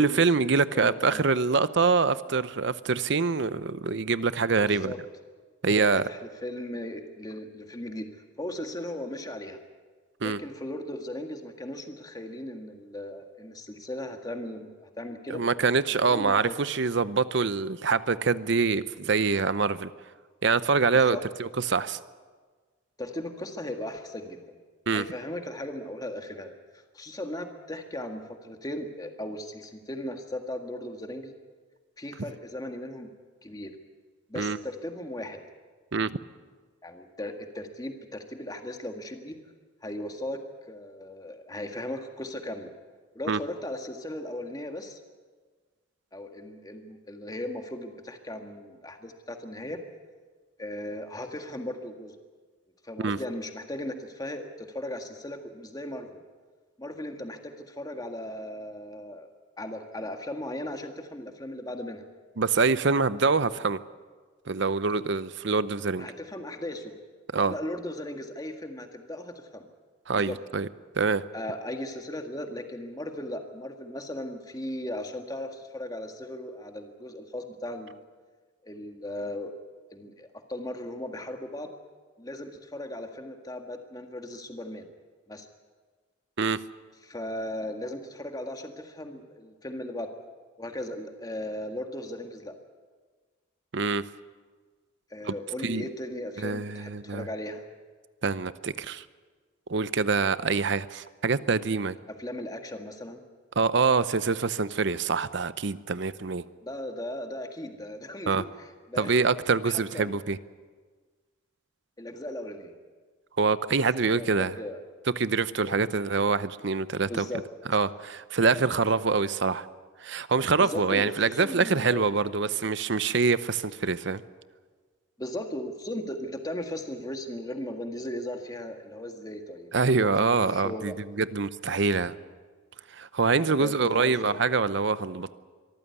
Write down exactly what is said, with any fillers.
فيلم يجي لك في اخر اللقطة افتر افتر سين، يجيب لك حاجة غريبة يعني. بالظبط. هي. يفتح لفيلم ل- لفيلم جديد، فهو سلسلة هو ماشي عليها. مم. لكن في لورد اوف ذا رينجز ما كانوش متخيلين ان ال- ان السلسلة هتعمل هتعمل كده. ما كانتش اه ما وكانوا عرفوش يظبطوا الحبكات دي زي مارفل. يعني اتفرج عليها ترتيب بالظبط. القصة احسن. ترتيب القصة هيبقى أحسن جدا، امم. هيفهمك الحاجة من أولها لآخرها، خصوصا إنها بتحكي عن فترتين أو السلسلتين نفسها بتاعت لورد أوف ذا رينجز، في فرق زمني بينهم كبير بس امم. ترتيبهم واحد. امم. يعني التر- الترتيب ترتيب الأحداث لو مشيت بيه هيوصلك، آه، هيفهمك القصة كاملة. ولو اتفرجت على السلسلة الأولانية بس، أو ال- ال- اللي هي المفروض بتحكي عن الأحداث بتاعت النهاية، آه، هتفهم برضو جزء. انت فاهم قصدي؟ يعني امم. مش محتاج انك تتفه... تتفرج على السلسله كل- مش زي مارفل. مارفل انت محتاج تتفرج على على على افلام معينه عشان تفهم الافلام اللي بعد منها. بس اي فيلم هبدأه هفهمه لو لورد في لورد اوف ذا رينج. هتفهم احداثه. لا، اه. لورد اوف ذا رينجز اي فيلم هتبداه هتفهمه ايوه بالظبط. طيب تمام. آه، اي سلسله هتبدأ، لكن مارفل لا. مارفل مثلا في عشان تعرف تتفرج على السيفل على الجزء الخاص بتاع ال... ال... آه، ال- ابطال مارفل اللي هما بيحاربوا بعض، لازم تتفرج على فيلم بتاع باتمان فيرسس سوبرمان مثلا. امم. فلازم تتفرج على ده عشان تفهم الفيلم اللي بعده، وهكذا. لورد اوف ذا رينجز لا. امم. آه، طب قول لي في ايه تاني افلام بتحب تتفرج آه، عليها؟ استنى افتكر. قول كده. اي حاجة، حاجات قديمة. افلام الاكشن مثلا. اه اه سلسلة فاست اند فيريوس صح، ده اكيد ده مية في المية. ده ده ده اكيد ده ده, اه. ده طب ايه اكتر جزء بتحبه حتى فيه؟ الاجزاء الاولانيه. هو اي حد بيقول الجزء كده. الاول طوكيو دريفت والحاجات اللي هو واحد واثنين وثلاثة وكده بالظبط. اه. في الاخر خرفوا قوي الصراحة. هو مش خرفوا بالظبط يعني، في الاجزاء في وخصوصا، الاخر حلوة برضو، بس مش مش هي فاست اند فيريوس فاهم. بالظبط وخصوصا انت انت بتعمل فاست اند فيرس من غير ما فان ديزل يظهر فيها، اللي هو ازاي طيب؟ ايوه اه اه دي, دي فهو بجد مستحيلة. هو هينزل جزء بجد قريب او فظيع. حاجة ولا هو خلص بطل؟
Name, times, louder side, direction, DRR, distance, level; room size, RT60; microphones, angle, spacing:
voice 1, 0.0-4.9 5.6-6.1 10.2-10.4 15.3-19.9 20.4-22.0 24.9-25.0 34.4-34.6 35.9-36.1 43.3-43.4 53.0-53.2 62.4-63.8 64.5-66.1 67.3-67.5 70.1-70.7 71.0-71.2 86.4-86.6 93.7-94.0 95.2-95.3 95.6-95.8 96.4-97.3 98.2-99.0 99.7-101.9 103.6-106.4 108.3-108.4 109.0-110.4 113.4-114.5 115.2-117.3 117.7-119.7 120.0-124.2 129.7-132.1 132.9-135.3, right 4 dB, 65° right, 15 dB, 0.7 m, -25 dB
voice 2, 0.7-1.2 4.6-5.0 5.7-8.1 8.4-9.6 10.2-15.4 16.1-16.6 20.9-21.2 23.0-24.6 24.9-31.3 32.0-33.1 33.4-33.8 34.3-35.4 36.8-39.4 39.8-40.4 40.7-42.7 43.1-45.0 46.1-49.8 50.6-52.2 52.8-56.2 56.8-59.3 59.6-62.1 66.0-67.0 67.4-69.7 70.1-70.4 71.3-78.0 78.6-79.5 79.9-81.7 82.2-84.9 85.3-85.5 87.0-90.1 90.6-92.5 95.1-97.6 102.1-103.2 106.6-109.3 109.6-110.2 112.0-112.8 113.8-114.8 115.6-115.9 117.1-117.4 120.6-122.1 125.2-131.0 133.3-134.4, left 1 dB, 20° left, 5 dB, 1.8 m, -37 dB
24.0 x 14.5 x 9.7 m, 1.4 s
head